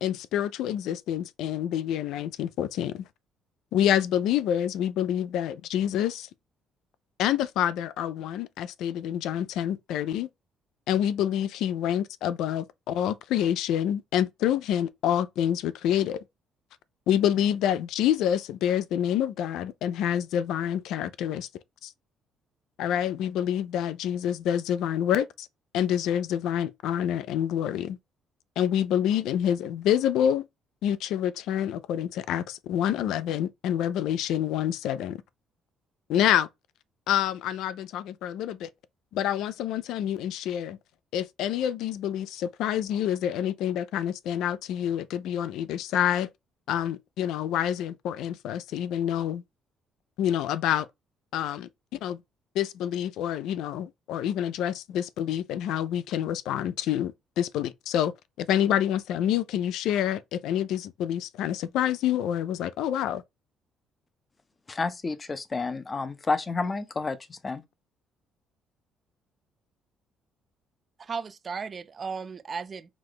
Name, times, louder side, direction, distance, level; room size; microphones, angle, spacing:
voice 1, 0.0-3.0 3.7-6.3 7.2-10.3 10.9-16.2 17.1-21.5 21.8-21.9 22.8-25.5 25.7-28.0 28.6-30.5 30.8-35.2 36.1-36.5 37.1-38.7 39.1-40.8 41.1-46.3 46.7-49.4 50.2-50.9 51.3-52.2 52.5-63.2, left 10 dB, 80° left, 0.3 m, -27 dB
voice 2, 64.7-67.6, left 3 dB, 25° left, 0.5 m, -30 dB
voice 3, 71.0-72.9, right 5 dB, 35° right, 0.4 m, -35 dB
4.8 x 2.1 x 3.8 m
cardioid pair, 135°, 0 cm